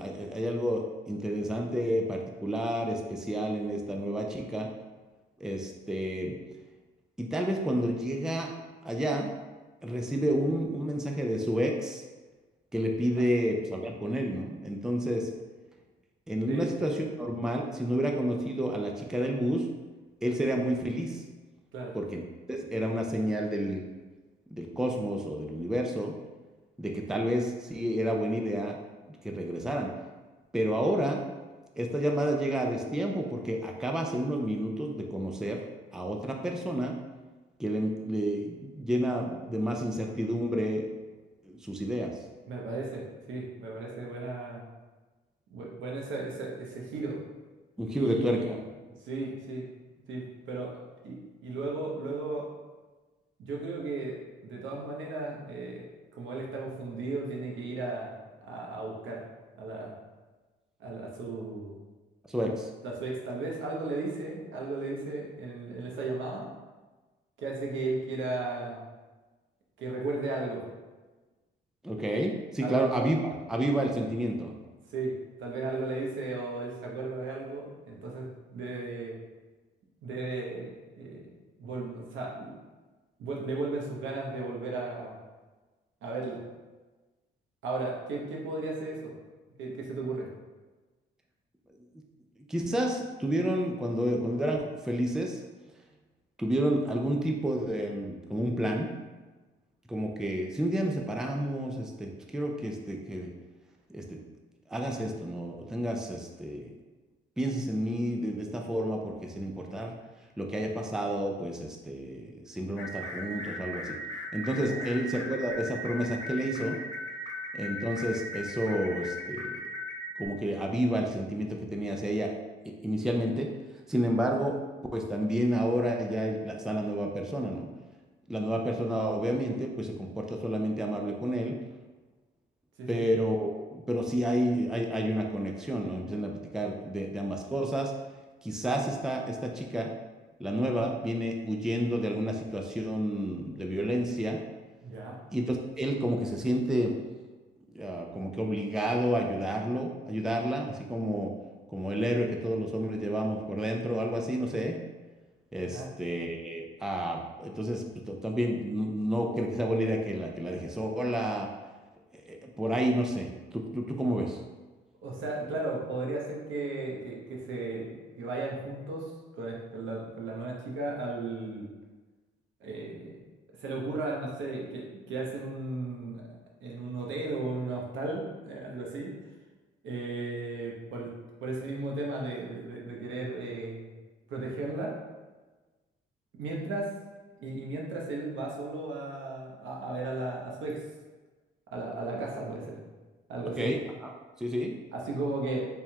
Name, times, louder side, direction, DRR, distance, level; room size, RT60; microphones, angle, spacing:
voice 1, 0.0-4.7 5.4-6.4 7.2-8.5 8.8-9.3 9.8-12.0 12.7-15.3 16.3-19.7 20.2-21.2 21.9-23.8 24.5-26.2 26.8-28.8 29.2-29.9 30.5-31.2 31.8-35.6 35.9-37.0 37.6-40.9 41.4-42.1 47.8-48.6 62.3-62.5 71.8-74.5 92.5-95.4 96.4-98.9 99.9-103.3 103.9-104.2 104.7-106.7 107.4-109.9 110.4-114.0 114.3-116.8 117.5-119.6 120.2-122.3 122.7-123.5 123.9-124.6 124.9-127.7 128.3-131.6 132.9-137.9 138.4-139.9 140.4-144.4 145.3-146.9 147.7-151.3 151.7-154.8 155.5-161.5 162.3-164.4 193.6-194.1 194.4-194.7, equal, 5° right, 1 dB, 0.4 m, -30 dB
voice 2, 42.5-44.6 45.5-47.2 47.9-48.6 49.0-49.7 50.1-52.5 53.4-55.9 56.1-59.2 59.6-60.0 60.8-61.8 62.4-62.5 62.8-66.5 67.4-68.8 69.8-70.7 72.6-72.9 74.9-79.2 80.0-81.3 81.6-82.5 83.2-85.2 86.0-86.4 87.6-89.1 89.6-90.3 114.7-114.8 132.8-133.0 144.8-145.2 155.6-155.9 165.0-171.7 172.6-173.1 173.6-176.2 176.6-179.1 179.8-181.1 181.4-183.9 184.3-184.9 186.4-186.9 187.4-190.8 191.7-192.8 193.3-193.7 194.9-195.6, right 3 dB, 75° right, -1 dB, 0.9 m, -35 dB
sound 1, 112.8-120.3, equal, 65° left, 0.6 m, -38 dB
4.4 x 3.5 x 2.3 m, 1.2 s
cardioid pair, 90°, 20 cm